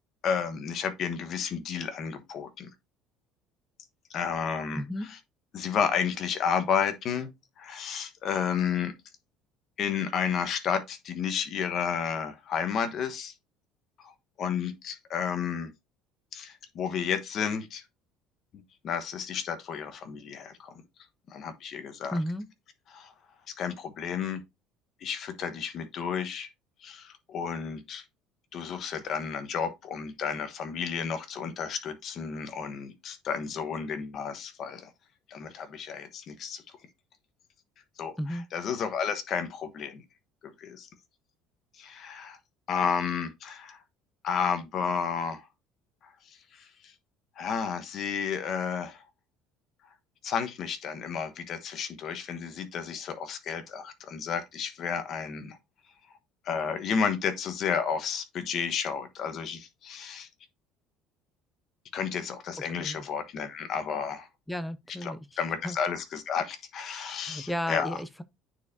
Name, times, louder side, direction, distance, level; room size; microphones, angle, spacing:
voice 1, 0.2-2.7 4.1-4.8 5.5-7.3 7.6-8.9 9.8-13.3 14.0-15.7 16.3-17.8 18.8-20.7 21.3-22.1 22.9-23.1 23.5-24.4 25.0-26.5 26.8-28.0 28.5-34.9 35.3-36.6 38.0-40.0 40.4-40.9 41.8-42.4 42.7-43.8 44.2-45.4 46.0-46.9 47.4-49.0 50.2-55.6 56.4-60.3 61.9-64.3 65.0-68.0, left 7 dB, 40° left, 1.2 m, -32 dB
voice 2, 4.7-5.1 22.1-22.5 38.2-38.5 62.8-63.0 64.5-65.2 65.6-65.8 67.2-68.2, equal, 5° left, 0.5 m, -33 dB
9.4 x 4.4 x 2.7 m
cardioid pair, 155°, 0 cm